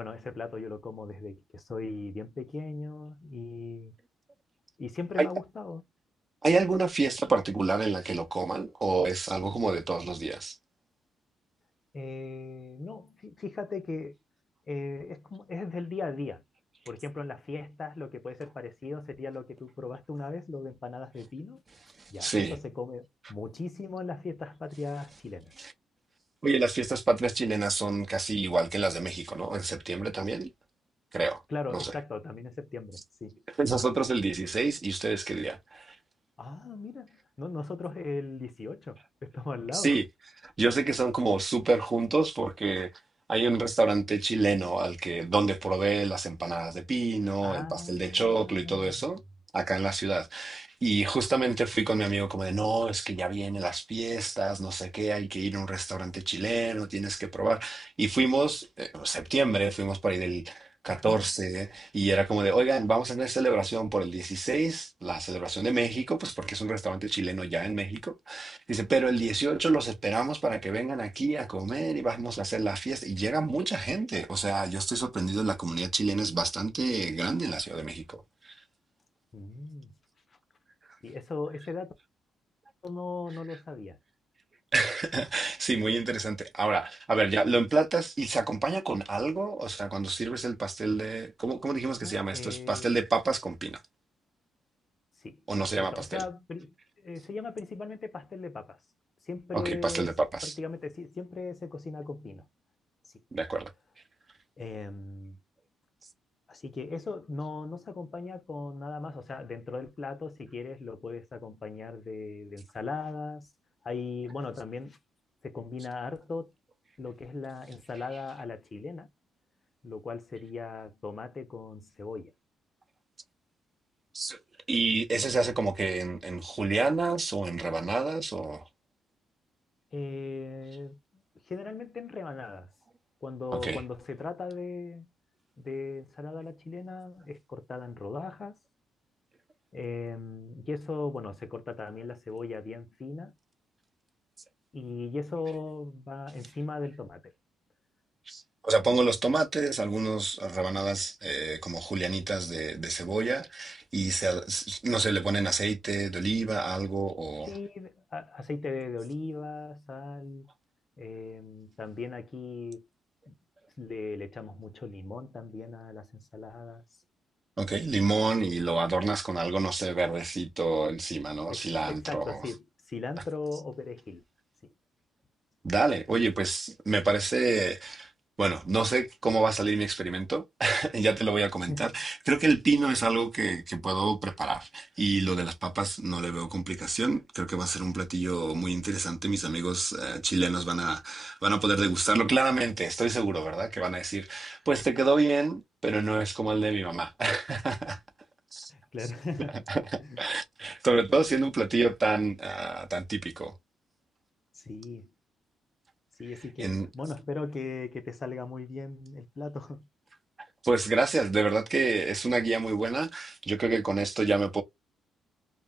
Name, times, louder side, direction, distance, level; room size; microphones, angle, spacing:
voice 1, 0.0-4.0 4.8-5.8 11.9-14.1 14.7-16.4 16.9-21.6 22.1-25.5 31.5-33.4 36.4-40.0 47.2-49.0 60.9-61.2 79.3-79.9 81.0-81.9 82.8-84.0 92.0-92.9 95.2-95.4 95.8-96.7 97.0-98.8 99.2-100.1 100.4-102.5 103.0-103.1 104.6-105.4 106.5-113.5 113.8-115.0 115.4-116.5 117.0-119.1 119.8-122.3 129.9-131.0 131.5-132.7 133.2-135.1 135.6-138.6 139.7-143.3 144.7-147.3 157.5-160.5 161.0-162.9 163.3-163.4 163.8-166.8 171.5-174.2 181.7-181.9 198.7-199.6 200.1-200.2 204.5-205.1 206.2-209.9, left 3 dB, 40° left, 0.5 m, -38 dB
voice 2, 6.4-10.6 22.2-22.5 25.6-25.7 26.4-30.5 31.1-31.4 31.7-31.9 33.6-36.0 39.7-40.0 40.4-42.9 43.3-49.2 49.5-78.5 84.7-93.8 95.5-96.2 99.5-100.5 103.3-103.7 124.1-124.4 124.7-128.6 133.6-133.8 148.3-157.5 167.6-172.4 175.6-178.1 178.4-198.0 198.5-198.7 199.7-203.5 206.6-206.9 210.6-214.6, right 3 dB, 35° right, 0.7 m, -28 dB
2.2 x 2.1 x 3.5 m
cardioid pair, 90°, 0 cm